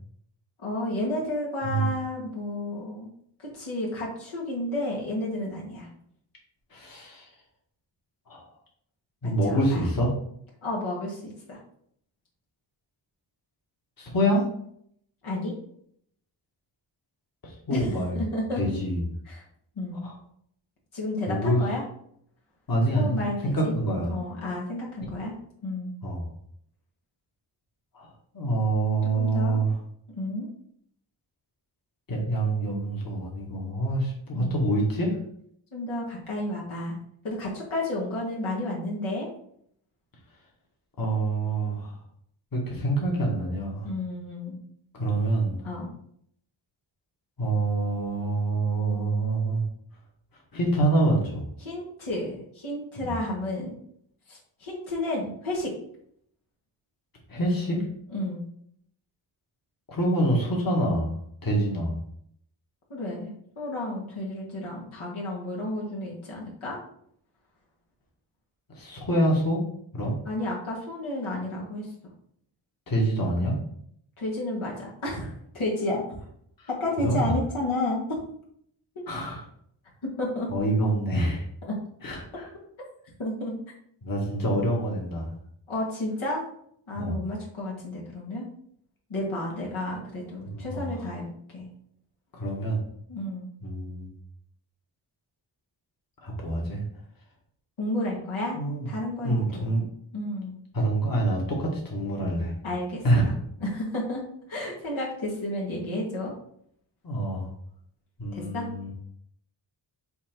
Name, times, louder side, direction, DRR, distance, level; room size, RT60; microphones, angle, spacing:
voice 1, 0.6-3.1 3.4-5.9 9.4-9.9 10.6-11.6 15.2-15.5 17.7-18.6 19.2-19.4 19.8-20.1 20.9-21.8 22.9-23.8 24.1-25.3 25.6-25.9 29.2-29.6 30.1-30.5 34.3-34.5 35.7-37.0 37.2-39.3 43.8-44.6 45.6-45.9 51.6-53.7 54.3-55.7 58.1-58.5 62.9-66.8 70.2-71.9 74.2-76.0 76.7-78.0 80.0-80.5 81.6-81.7 83.2-83.5 85.7-86.4 86.9-88.5 89.1-91.2 91.5-91.7 93.1-93.5 97.8-98.6 98.8-99.8 100.1-100.6 102.6-103.0 103.6-104.2 104.5-106.3 108.3-108.6, left 1 dB, 75° left, -4 dB, 1.5 m, -31 dB
voice 2, 6.7-7.3 8.3-8.4 9.2-10.1 14.0-14.4 17.4-18.2 18.6-19.0 20.0-20.1 21.3-21.6 22.7-24.2 26.0-26.3 27.9-28.1 28.3-29.7 32.1-35.1 41.0-41.9 42.5-43.9 44.9-45.6 47.4-49.6 50.5-51.4 53.0-53.1 57.3-57.8 59.9-61.2 61.4-62.0 68.7-69.6 69.9-70.1 72.9-73.6 76.6-76.7 77.0-77.3 79.1-79.4 80.5-81.4 82.0-82.5 84.0-85.3 87.0-87.2 90.4-90.9 92.3-92.8 93.6-94.1 96.2-96.8 98.5-98.9 99.2-99.8 100.7-102.5 103.0-103.3 107.0-107.5 108.2-108.9, right 1 dB, 45° left, -2 dB, 1.5 m, -26 dB
4.4 x 2.6 x 4.4 m, 0.67 s
cardioid pair, 50°, 49 cm